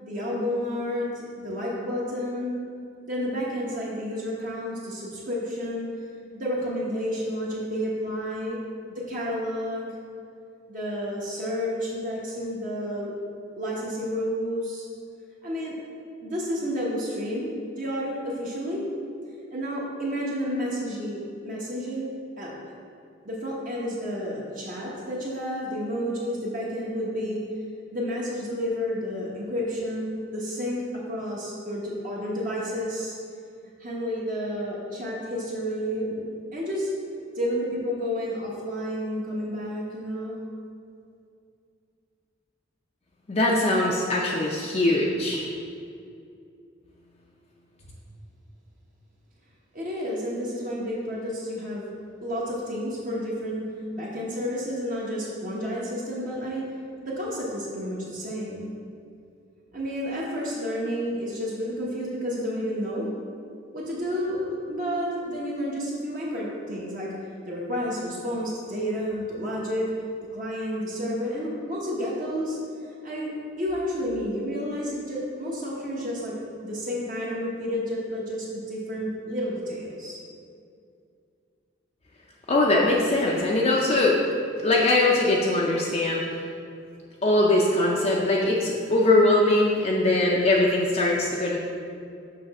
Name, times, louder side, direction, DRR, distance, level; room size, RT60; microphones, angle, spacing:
voice 1, 0.0-2.5 3.0-5.9 6.3-8.6 9.0-9.9 10.7-13.1 13.6-14.9 15.4-15.8 16.2-17.5 17.8-18.8 19.5-22.1 22.4-22.5 23.2-27.4 27.9-33.1 33.8-36.9 37.4-40.4 49.7-51.8 52.2-53.7 53.9-56.6 57.0-58.6 59.7-63.1 63.7-67.1 67.5-69.9 70.3-72.6 73.0-73.3 73.6-76.4 76.6-80.2, equal, 45° right, -5 dB, 1.1 m, -30 dB
voice 2, 43.3-45.5 82.5-84.2 84.6-86.2 87.2-91.6, left 2 dB, 35° left, -3 dB, 0.5 m, -21 dB
6.7 x 3.2 x 5.9 m, 2.4 s
head